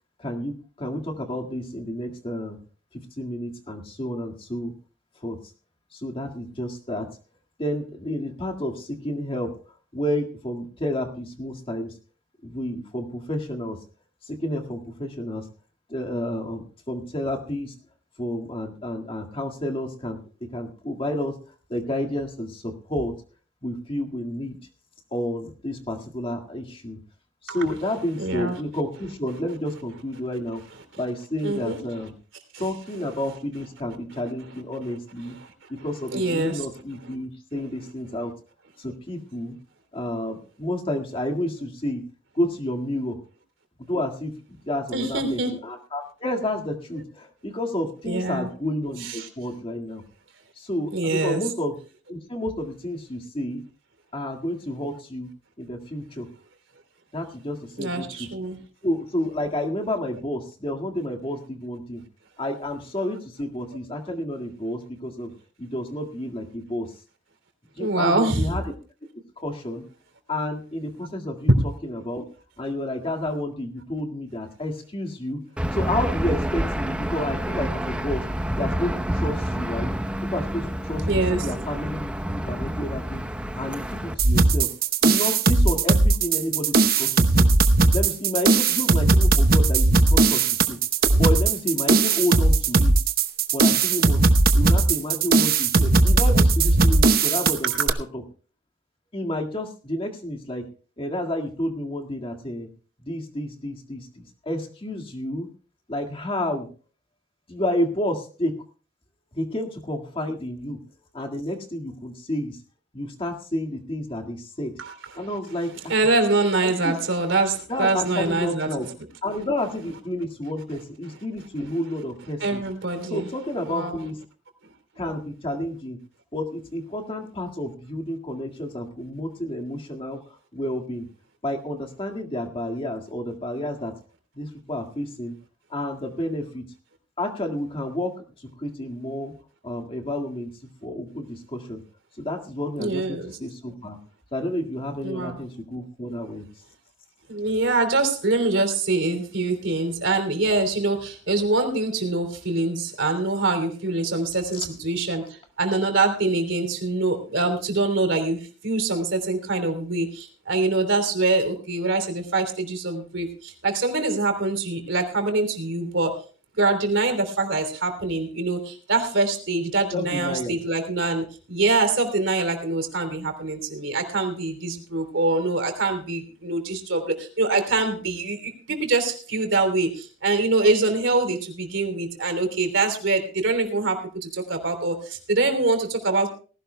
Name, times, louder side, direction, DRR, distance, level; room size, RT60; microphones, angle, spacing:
voice 1, 0.2-2.6 2.9-4.7 5.2-5.4 5.9-7.1 7.6-9.5 9.9-11.9 12.4-13.8 14.2-15.5 15.9-17.7 18.2-20.2 20.5-21.4 21.7-23.1 23.6-24.6 25.1-27.0 27.4-30.6 31.0-32.1 32.6-35.4 35.7-38.3 38.8-39.6 39.9-42.0 42.4-43.2 43.9-50.0 50.6-51.8 52.1-53.6 54.1-55.3 55.6-56.3 57.1-58.3 58.8-62.0 62.4-65.3 65.6-66.9 67.8-68.6 69.4-69.8 70.3-71.5 71.8-72.2 72.6-75.4 75.7-78.2 78.6-79.9 80.3-81.1 81.3-83.2 83.6-84.7 85.0-87.5 87.9-90.4 90.7-90.8 91.2-93.0 93.5-94.3 94.5-97.9 98.1-98.2 99.1-100.6 101.0-102.7 103.0-105.5 105.9-106.7 107.5-108.6 109.3-110.8 111.1-112.6 112.9-114.7 115.2-116.1 116.6-116.9 117.7-118.9 119.2-122.6 123.1-124.2 125.0-126.0 126.3-131.1 131.4-133.9 134.3-135.4 135.7-136.6 137.2-138.1 138.4-139.3 139.6-140.5 140.8-141.8 142.2-144.0 144.3-146.5 154.5-154.7 169.9-170.6, left 1 dB, 30° left, 2 dB, 1.9 m, -30 dB
voice 2, 28.2-28.6 31.4-31.8 32.5-32.6 35.3-35.5 36.1-36.6 44.9-45.6 48.0-48.5 49.0-49.3 50.9-51.4 57.8-58.6 67.8-68.5 71.6-71.7 81.1-81.5 97.7-97.8 114.8-115.3 115.9-118.7 122.4-123.3 123.7-124.0 142.8-143.3 145.0-145.4 147.3-166.2 166.6-186.3, right 3 dB, 90° right, 6 dB, 3.3 m, -24 dB
Aircraft / Engine, 75.6-84.1, equal, 5° right, 0.9 m, -28 dB
sound 1, 84.2-97.9, right 3 dB, 50° right, 0.9 m, -18 dB
19.0 x 17.0 x 2.2 m, 0.37 s
head